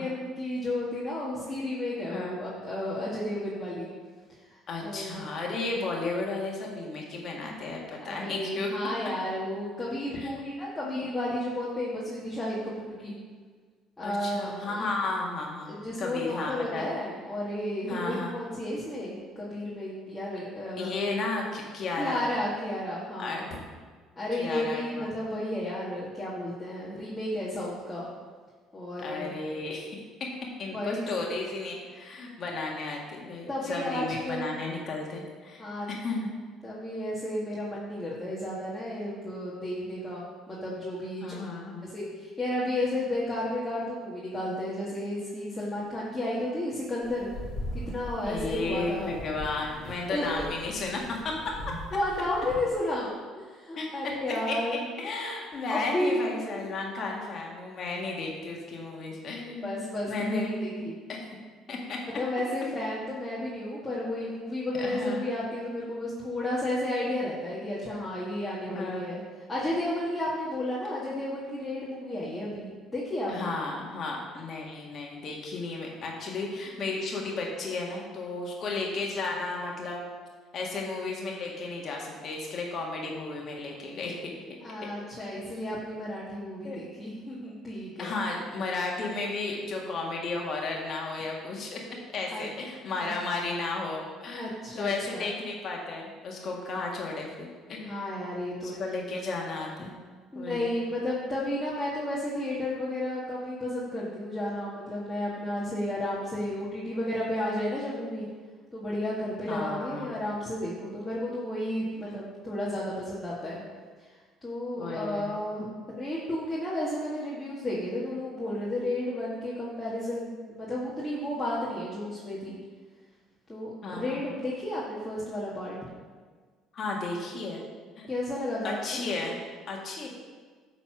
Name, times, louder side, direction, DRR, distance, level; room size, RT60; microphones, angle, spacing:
voice 1, 0.0-3.9 4.4-4.6 4.8-5.2 8.0-13.2 14.0-14.8 15.7-20.9 22.0-23.5 24.2-28.1 28.7-29.3 30.7-31.1 33.5-34.6 35.6-35.9 36.6-41.4 41.8-47.3 47.7-49.1 50.1-50.4 51.9-54.8 55.7-56.2 59.6-61.0 62.1-69.2 69.5-73.5 84.6-88.1 92.3-92.5 93.0-93.2 94.3-95.3 97.9-98.8 100.3-108.3 108.7-113.6 114.0-114.1 114.4-122.6 123.5-125.8 128.1-129.0, left 1 dB, 20° left, -7 dB, 2.0 m, -32 dB
voice 2, 4.7-8.7 10.1-10.5 10.8-11.4 14.0-15.7 16.0-16.9 17.9-18.3 20.8-22.2 23.2-23.6 24.3-25.1 29.0-30.3 30.6-36.3 41.2-41.9 48.3-51.5 53.8-53.9 54.5-54.6 55.0-61.2 61.7-62.0 64.8-65.2 68.7-69.1 73.3-80.0 80.5-84.3 86.6-86.8 88.0-91.8 92.1-98.1 98.6-99.9 100.3-100.7 109.5-110.1 114.8-115.3 123.8-124.3 126.7-127.6 128.0-128.1 128.6-129.4 129.7-130.1, left 3 dB, 50° left, -1 dB, 2.0 m, -34 dB
sound 1, 47.0-52.6, left 1 dB, 65° left, 1.6 m, -40 dB
8.6 x 4.1 x 6.0 m, 1.5 s
hypercardioid pair, 60°, 0 cm